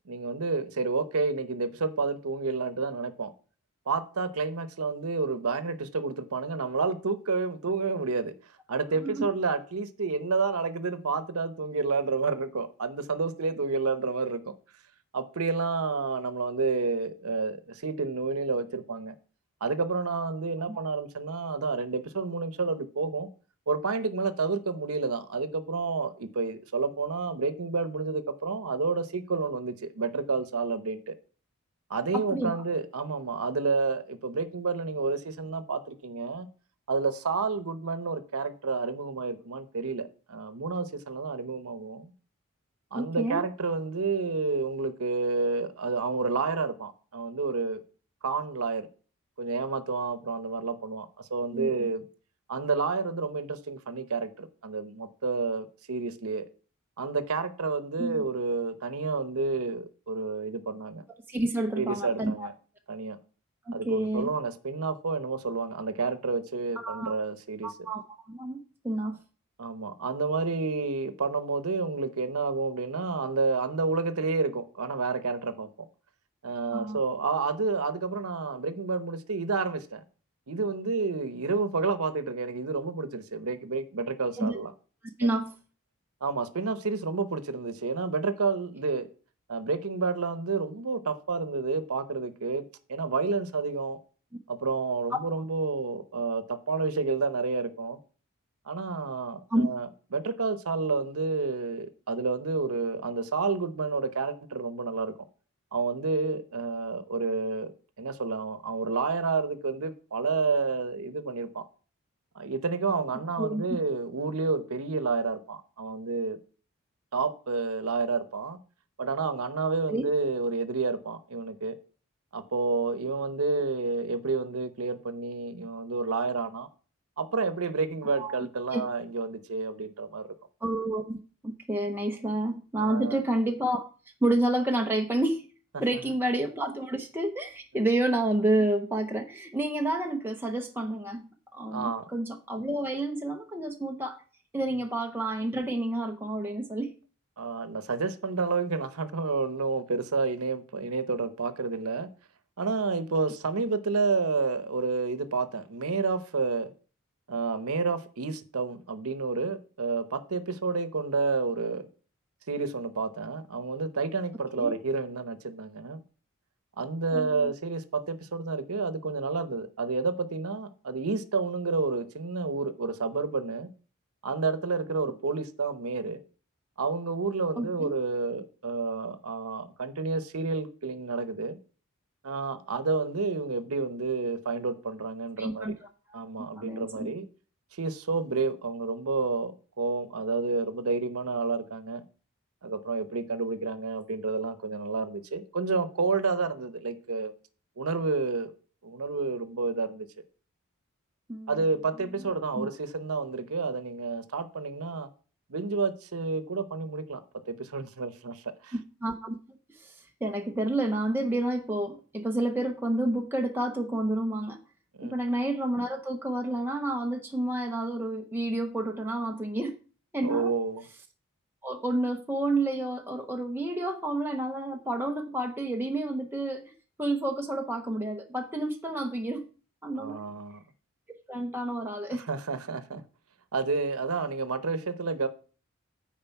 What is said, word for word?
நீங்க வந்து சரி ஓகே. இன்னைக்கு இந்த எபிசோட் பார்த்துட்டு தூங்கிடலான்ட்டு தான் நெனைப்போம். பார்த்தா கிளைமாக்ஸ்ல வந்து ஒரு பயங்கர ட்விஸ்ட்ட குடுத்துருப்பானுங்க. நம்மளால தூக்கவே தூங்கவே முடியாது. அடுத்த எபிசோட்ல அட்லீஸ்ட் என்னதான் நடக்குதுன்னு பார்த்துட்டாவது தூங்கிடலான்ற மாரி இருக்கும். அந்த சந்தோஷத்திலேயே தூங்கிடலான்ற மாரி இருக்கும். அப்படியெல்லாம் நம்மள வந்து அ சீட்டின் நுனியில வச்சிருப்பாங்க. அதுக்கப்புறம் நான் வந்து என்ன பண்ண ஆரம்பிச்சேன்னா, அதான் ரெண்டு எபிசோட், மூணு எபிசோட் அப்படி போகும். ஒரு பாயிண்ட்டுக்கு மேல தவிர்க்க முடியல தான். அதுக்கப்புறம் இப்ப சொல்லப்போனா பிரேக்கிங் பேட் முடிஞ்சதுக்கப்புறம் அதோட சீக்வல் ஒண்ணு வந்துச்சு. பெட்டர் கால் சால் அப்டின்ட்டு. அதையும் அப்படியா? உட்கார்ந்து ஆமாமா. அதுல இப்ப பிரேக்கிங் பேட்ல நீங்க ஒரு சீசன் தான் பார்த்திருக்கீங்க. அதுல சால் குட்மன்னு ஒரு கேரக்டர் அறிமுகமாயிருக்குமான்னு தெரியல. அ மூணாவது சீசன்ல தான் அறிமுகமாகும். அந்த ஓகே. கேரக்டர் வந்து உங்களுக்கு அது அவன் ஒரு லாயரா இருப்பான். அவன் வந்து ஒரு கான் லாயர். கொஞ்சம் ஏமாத்துவான். அப்புறம் அந்த மாரிலாம் பண்ணுவான். ஸோ வந்து ஓ! அந்த லாயர் வந்து ரொம்ப இன்ட்ரஸ்டிங் ஃபன்னி கேரக்டர். அந்த மொத்த சீரிஸ்லயே. அந்த கேரக்டர வந்து ம். ஒரு தனியா வந்து ஒரு இது பண்ணாங்க. ஒரு சீரிஸா எடுத்திருப்பாங்க. சீரிஸா தனியா. எடுத்தாங்க. தனியா. அதுக்கு ஓகே. ஒண்ணு சொல்லுவாங்க. ஸ்பின் ஆஃபோ என்னமோ சொல்லுவாங்க. அந்த கேரக்டர வச்சு ஆ. பண்ற சீரிஸ். ஆமாமா. Spin off. ஆமா. அந்த மாரி பண்ணும்போது உங்களுக்கு என்ன ஆகும் அப்டின்னா, அந்த அந்த உலகத்திலேயே இருக்கும். ஆனா வேற கேரக்டர பார்ப்போம். அ ஆ. ஸோ அ அது அதுக்கப்புறம் நான் பிரேக்கிங் பேட் முடிச்சுட்டு இத ஆரம்பிச்சுட்டேன். இது வந்து இரவு பகலா பார்த்துட்டு இருக்கேன். எனக்கு இது ரொம்ப புடிச்சிருச்சு. பிரேக் பிரேக் பெட்டர் கால் எது? சால்லாம். Spin off. ஆமா. ஸ்பின் ஆஃப் சீரிஸ் ரொம்ப புடிச்சிருந்துச்சு. ஏன்னா பெட்டர் கால் இது அ பிரேக்கிங் பேட்ல வந்து ரொம்ப டஃப்பா இருந்தது பார்க்கறதுக்கு. ஏன்னா வயலன்ஸ் அதிகம். அப்புறம் ரொம்ப ஆமா. ரொம்ப அ தப்பான விஷயங்கள் தான் நெறைய இருக்கும். ஆனா அ ஆமா. பெட்டர் கால் சால்ல வந்து அதுல வந்து ஒரு அந்த சால் குட்மேனோட கேரக்டர் ரொம்ப நல்லாருக்கும். அவன் வந்து அ ஒரு என்ன சொல்ல அவன் அவன் ஒரு லாயர் ஆகுறதுக்கு வந்து பல இது பண்ணியிருப்பான். இத்தனைக்கும் அவங்க அண்ணா ஓகே. வந்து ஊர்லயே ஒரு பெரிய லாயரா இருப்பான். அவன் வந்து டாப் லாயரா இருப்பான். பட் ஆனா அவங்க அண்ணாவே சரி. வந்து ஒரு எதிரியா இருப்பான் இவனுக்கு. அப்போ இவன் வந்து எப்படி வந்து கிளியர் பண்ணி இவன் வந்து ஒரு லாயர் ஆனான். அப்புறம் எப்படி பிரேக்கிங் பேட் கல்ட் ஓகே. எல்லாம் இங்க வந்துச்சு அப்படின்ற மாரி இருக்கும். ஓ! ஓகே. நைஸ்ங்க. நான் வந்துட்டு ஆ. கண்டிப்பா முடிஞ்ச அளவுக்கு நான் ட்ரை பண்ணி பிரேக்கிங் பேடையும் பார்த்து முடிச்சுட்டு, இதையும் நான் வந்து பார்க்குறேன். நீங்க ஏதாவது எனக்கு சஜெஸ்ட் பண்ணுங்க. அ ஆ. கொஞ்சம் அவ்ளோ வயலன்ஸ் இல்லாம கொஞ்சம் ஸ்மூத்தா. இத நீங்க பார்க்கலாம். என்டர்டெய்னிங்கா இருக்கும் அப்படின்னு சொல்லி. ஆ நான் சஜெஸ்ட் பண்ற அளவுக்கு நானும் இன்னும் பெருசா இணையம் இணையத்தொடர் பார்க்கறதில்ல. ஆனா இப்போ சமீபத்தில ஒரு இது பார்த்தேன். Mayor of a mayor of east down அப்படின்னு ஒரு அ பத்து எபிசோடை கொண்ட ஒரு சீரிஸ் ஒண்ணு பார்த்தேன். அவங்க வந்து டைட்டானிக் படத்துல ஓகே. வர ஹீரோயின் தான் நடிச்சிருந்தாங்க. அந்த ஓ! சீரிஸ் பத்து எபிசோடு தான் இருக்கு. அது கொஞ்சம் நல்லா இருந்தது. அது எத பத்தின்னா, அது ஈஸ்ட் டவுனுங்கிற ஒரு சின்ன ஊரு, ஒரு சபர்பன்னு. அந்த இடத்துல இருக்கிற ஒரு போலீஸ் தான் மேயரு. அவங்க ஊர்ல வந்து ஓகே. ஒரு அ அ கன்டினியூயஸ் சீரியல் கில்லிங் நடக்குது. ஆ அத வந்து இவங்க எப்படி வந்து ஃபைண்ட் அவுட் பண்றாங்கன்ற ஃபைன் மாரி. பண்றாங்க ஆமா, அப்படின்ற அப்படின்னு சொல்லி. மாரி. She is so brave. அவங்க ரொம்ப கோவம் அதாவது ரொம்ப தைரியமான ஆளா இருக்காங்க. அதுக்கப்புறம் எப்படி கண்டுபிடிக்கிறாங்க அப்படின்றதெல்லாம் கொஞ்சம் நல்லா இருந்துச்சு. கொஞ்சம் கோல்டா தான் இருந்தது. லைக் உணர்வு உணர்வு ரொம்ப இதா இருந்துச்சு. அது பத்து ம். எபிசோடு தான். ஒரு சீசன் தான் வந்திருக்கு. அத நீங்க ஸ்டார்ட் பண்ணீங்கன்னா, பிஞ்ச் வாட்ச் கூட பண்ணி முடிக்கலாம். பத்து எபிசோடுங்கிறதுனால. ஆஹா. எனக்கு தெரியல. நான் வந்து எப்படின்னா, இப்போ இப்போ சில பேருக்கு வந்து புக் எடுத்தா தூக்கம் வந்துரும்பாங்க. இப்ப ம். எனக்கு நைட் ரொம்ப நேரம் தூக்கம் வரலன்னா, நான் வந்து சும்மா ஏதாவது ஒரு வீடியோ போட்டுட்டேன்னா நான் தூங்கிருவேன். ஓ! என்னால ஒ ஒண்ணு ஃபோன்லயோ ஒரு ஒரு வீடியோ ஃபார்ம்ல என்னால படம்னு பாட்டு எதையுமே வந்துட்டு ஃபுல் ஃபோக்கஸோட பார்க்க முடியாது. பத்து நிமிஷத்துல நான் தூங்கிருவேன். அந்த ஆ. மாரி டிஃபரண்டான ஒரு ஆளு. அது அதான் நீங்க மற்ற விஷயத்துல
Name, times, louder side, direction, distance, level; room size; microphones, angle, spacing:
voice 1, 0.1-3.3 3.9-8.3 8.7-14.5 15.1-19.1 19.6-23.3 23.7-31.1 31.9-36.5 36.9-42.1 42.9-47.8 48.2-48.9 49.4-52.1 52.5-56.4 57.0-61.0 61.7-62.5 62.9-63.2 63.7-67.8 69.6-75.9 76.4-80.0 80.5-84.7 85.2-85.3 86.2-89.1 89.5-94.0 94.5-98.0 98.7-105.1 105.7-111.7 112.3-116.4 117.1-118.6 119.0-121.8 122.3-126.7 127.2-130.3 132.8-133.2 137.7-137.8 141.7-142.1 147.4-152.1 152.6-156.7 157.3-161.9 162.5-166.0 166.8-173.7 174.2-176.2 176.8-181.6 182.2-185.8 186.1-187.3 187.8-192.0 192.6-197.3 197.8-198.5 198.8-200.1 201.5-205.1 205.5-207.2 207.5-208.7 215.0-215.2 220.2-220.8 229.9-230.6 232.1-233.0 233.5-235.3, right 4 dB, 80° right, 0.8 m, -30 dB
voice 2, 32.3-32.6 42.9-43.4 51.5-51.9 58.0-58.2 61.3-62.5 63.7-64.3 66.8-67.1 67.6-69.2 76.7-77.0 84.4-84.6 85.2-85.5 99.5-99.7 113.4-113.6 119.9-120.1 128.2-128.4 128.7-128.8 130.6-131.2 131.4-133.9 134.2-135.4 135.8-144.2 144.5-146.9 164.6-164.8 167.1-167.5 177.6-177.9 185.4-185.7 186.1-186.2 186.5-187.1 201.3-201.5 208.7-209.4 209.7-214.6 215.0-219.8 220.1-220.5 221.6-226.7 227.0-229.4 229.8-230.3 231.3-232.3, right 1 dB, 10° right, 0.6 m, -30 dB
9.0 x 5.0 x 5.8 m
head